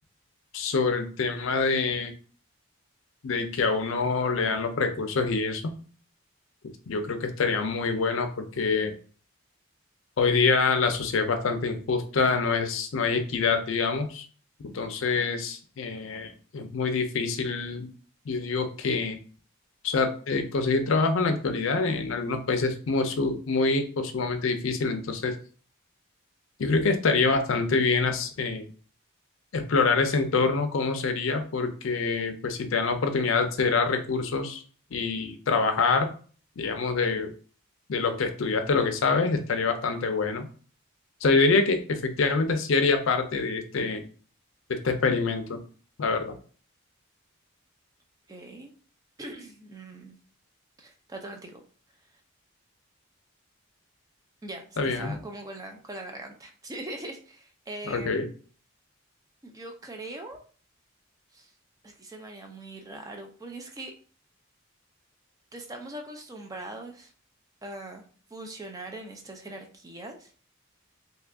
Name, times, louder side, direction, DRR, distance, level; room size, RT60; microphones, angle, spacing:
voice 1, 0.5-2.1 3.2-5.7 6.9-8.9 10.2-14.3 14.6-17.9 18.3-19.2 19.8-25.3 26.6-28.7 29.5-34.6 34.9-36.1 36.6-37.3 37.9-40.5 41.2-44.0 44.7-45.6 46.0-46.4 54.8-55.2 57.9-58.3, left 4 dB, 70° left, 7 dB, 0.5 m, -26 dB
voice 2, 48.3-48.7 49.2-50.2 50.8-51.6 54.4-58.2 59.4-60.4 61.3-61.5 61.8-63.9 65.5-67.1 67.6-68.0 68.3-70.3, right 2 dB, 15° right, 3 dB, 0.4 m, -41 dB
2.8 x 2.4 x 3.4 m, 0.42 s
head